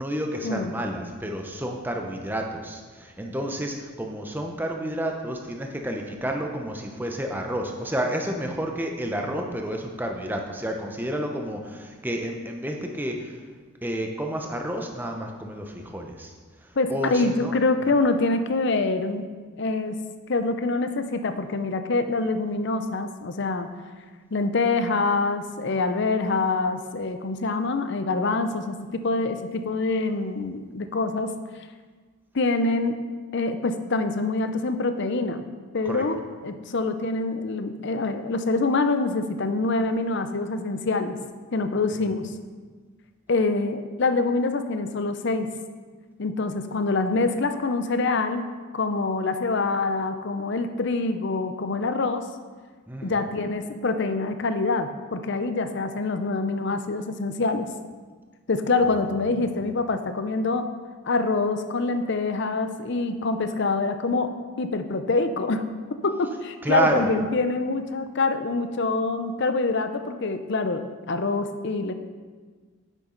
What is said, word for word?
No digo que sean malas, pero son carbohidratos. Entonces, como son carbohidratos, tienes que calificarlo como si fuese arroz. O sea, eso es mejor que el arroz, pero es un carbohidrato. O sea, considéralo como que en, en vez de que eh, comas arroz, nada más comes los frijoles. Pues o ahí si yo no, creo que uno tiene que ver es, qué es lo que uno necesita, porque mira que las leguminosas, o sea, lentejas, eh, alberjas, eh, ¿cómo se llama? Eh, garbanzos, este tipo de, ese tipo de, de cosas, tienen, eh, pues también son muy altos en proteína, pero eh, solo tienen, eh, a ver, los seres humanos necesitan nueve aminoácidos esenciales que no producimos. Eh, las leguminosas tienen solo seis. Entonces, cuando las mezclas con un cereal, como la cebada, como el trigo, como el arroz, mm. ya tienes proteína de calidad, porque ahí ya se hacen los nueve aminoácidos esenciales. Entonces, claro, cuando tú me dijiste, mi papá está comiendo arroz con lentejas y con pescado, era como hiperproteico. Claro, claro, también tiene mucha car mucho carbohidrato, porque, claro, arroz y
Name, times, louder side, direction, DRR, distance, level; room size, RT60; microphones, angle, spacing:
voice 1, 0.0-13.3 13.8-16.3 16.9-17.6 35.8-36.0 52.9-53.2 59.4-59.5 66.6-67.1, right 1 dB, 10° right, 2 dB, 0.7 m, -30 dB
voice 2, 16.8-19.3 19.6-20.0 20.3-23.7 24.3-31.3 32.3-33.0 33.3-35.4 35.7-36.2 36.4-41.2 41.5-42.3 43.3-45.5 46.2-48.5 48.7-52.3 53.0-57.7 58.5-60.7 61.0-71.9, left 3 dB, 50° left, 9 dB, 0.6 m, -25 dB
9.6 x 7.3 x 3.9 m, 1.5 s
head